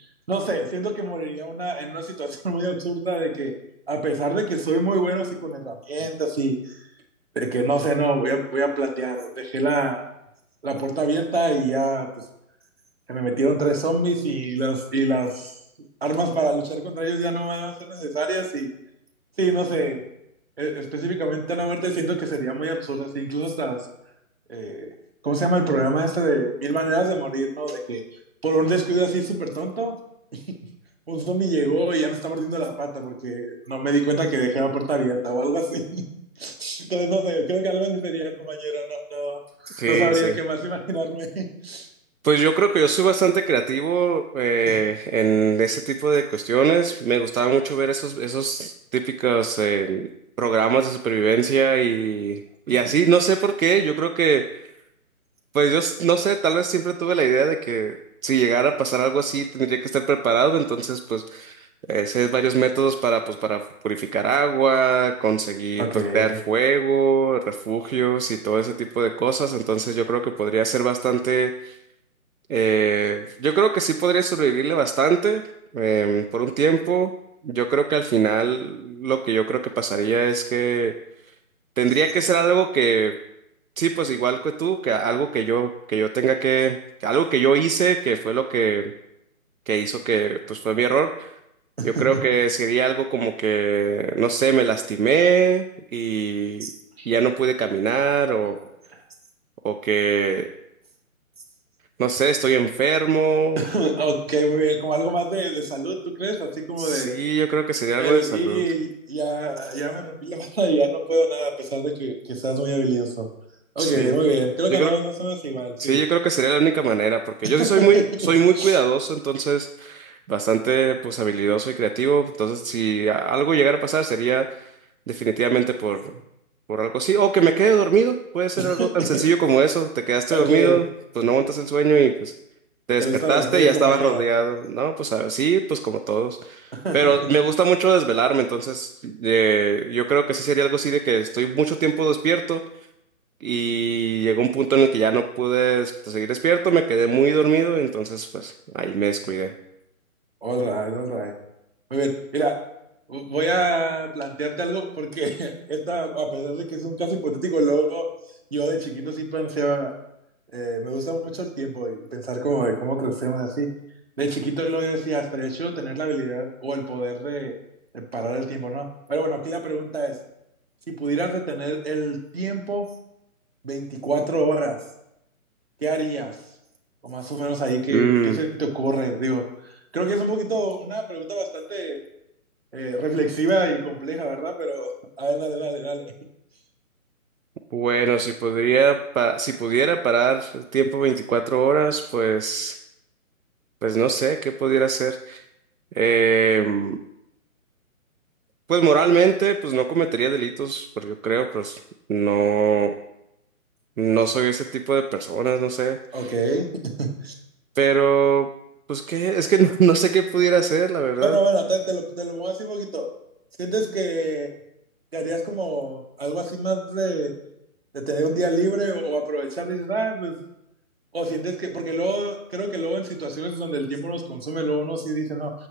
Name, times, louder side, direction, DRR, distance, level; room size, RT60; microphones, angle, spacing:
voice 1, 0.3-3.5 3.9-6.8 7.3-10.0 10.6-12.1 13.1-15.5 16.0-18.7 19.4-20.0 20.6-23.8 24.5-24.9 25.2-28.0 28.4-30.0 30.3-30.4 31.1-36.0 36.4-41.9 44.7-44.8 52.7-52.8 65.8-66.4 91.8-92.0 96.6-96.7 97.0-97.1 98.4-98.5 103.6-107.1 108.0-113.3 113.8-116.0 117.4-118.0 118.6-118.8 128.6-129.1 130.3-130.8 133.0-134.2 136.7-137.1 149.3-149.4 150.4-151.3 151.9-152.6 153.1-158.1 158.5-159.9 160.5-163.7 164.2-167.5 167.9-170.2 170.9-172.9 173.6-174.8 175.8-176.3 177.0-179.4 179.9-182.0 182.7-184.9 185.2-186.0 206.1-206.7 207.0-207.4 211.2-213.1 213.6-214.5 215.1-217.3 217.9-220.4 221.1-225.5, right 2 dB, 45° right, 4 dB, 0.9 m, -25 dB
voice 2, 39.7-40.4 42.2-50.1 50.4-52.4 52.7-54.5 55.5-58.0 58.2-71.8 72.5-75.4 75.7-77.1 77.4-80.9 81.8-83.1 83.8-88.9 89.7-91.3 91.8-95.7 95.9-96.7 97.1-98.6 99.6-100.5 102.0-103.6 106.8-108.6 113.8-114.2 114.7-114.9 115.8-124.7 125.1-126.1 126.7-130.9 131.2-132.3 132.9-142.6 143.4-149.5 177.9-178.4 187.7-192.8 193.8-195.4 196.0-197.0 198.7-201.8 202.1-202.9 204.0-206.3 207.8-208.5 208.9-211.4, right 6 dB, 70° right, 7 dB, 0.5 m, -21 dB
6.9 x 3.2 x 5.8 m, 0.83 s
hypercardioid pair, 180°, 43 cm